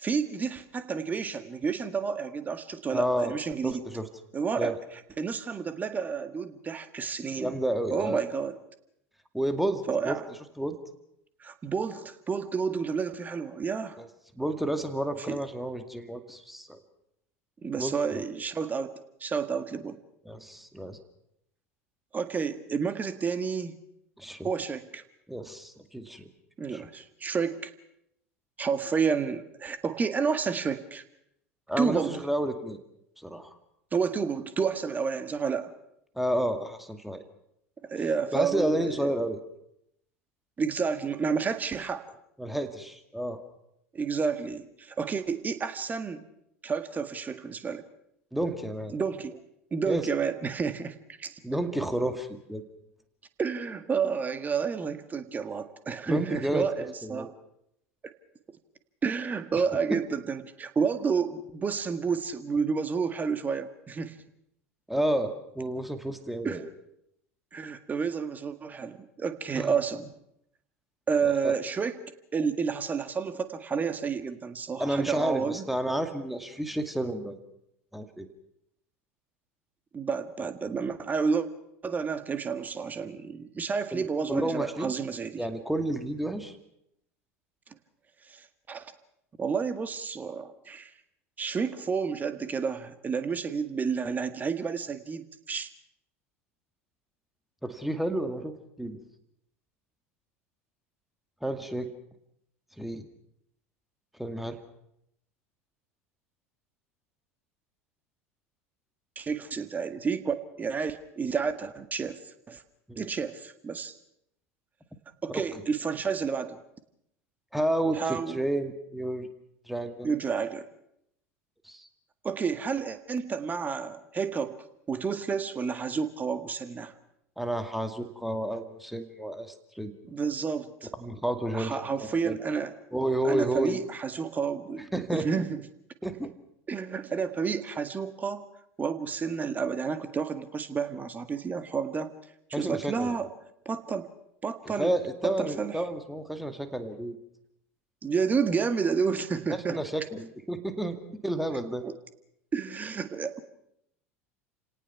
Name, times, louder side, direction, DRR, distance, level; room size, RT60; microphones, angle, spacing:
voice 1, 0.0-3.9 4.3-4.7 5.2-7.5 7.9-8.6 9.9-10.2 11.4-14.0 15.3-15.4 17.6-20.0 22.1-23.8 24.4-25.0 26.6-27.7 28.6-31.0 31.8-32.2 33.9-35.7 37.9-39.1 40.6-42.0 43.9-46.2 46.6-47.8 48.9-49.4 49.7-51.4 53.4-57.4 59.0-64.2 66.4-66.6 67.5-70.1 71.1-72.0 72.3-75.7 79.9-81.5 81.8-85.5 88.3-88.9 89.4-90.9 91.4-95.7 109.2-112.6 113.0-113.9 115.2-116.6 117.9-118.4 120.0-120.7 122.2-124.6 124.9-126.9 130.1-130.9 131.5-132.7 133.2-135.6 136.7-138.4 138.8-142.1 142.5-143.3 143.7-144.1 144.4-144.9 145.2-145.9 148.0-149.8 151.8-152.0 152.5-153.4, right 5 dB, 20° right, 9 dB, 1.9 m, -30 dB
voice 2, 2.9-3.3 3.6-4.1 4.6-4.8 7.4-8.2 9.3-10.2 10.6-10.8 14.0-14.1 14.3-16.8 17.8-18.2 20.3-21.0 24.2-24.5 25.3-26.3 26.7-26.9 31.7-32.8 33.2-33.5 36.2-37.2 38.3-39.4 42.4-43.4 48.3-48.9 49.9-50.0 51.4-52.6 56.1-57.3 59.9-60.0 64.9-66.7 69.6-69.8 71.2-71.5 74.8-77.4 77.9-78.3 83.9-84.9 85.4-86.5 97.6-99.0 101.4-101.9 102.8-103.1 104.2-104.6 112.9-113.0 115.3-115.4 117.5-119.3 119.7-120.1 121.6-121.9 127.4-129.9 131.0-131.8 132.2-132.4 132.9-133.8 134.9-135.3 136.0-136.3 142.5-143.2 144.8-147.2 149.7-151.8, right 1 dB, ahead, 7 dB, 2.2 m, -31 dB
29.5 x 18.0 x 6.0 m, 0.77 s
figure-of-eight pair, 75°, 8 cm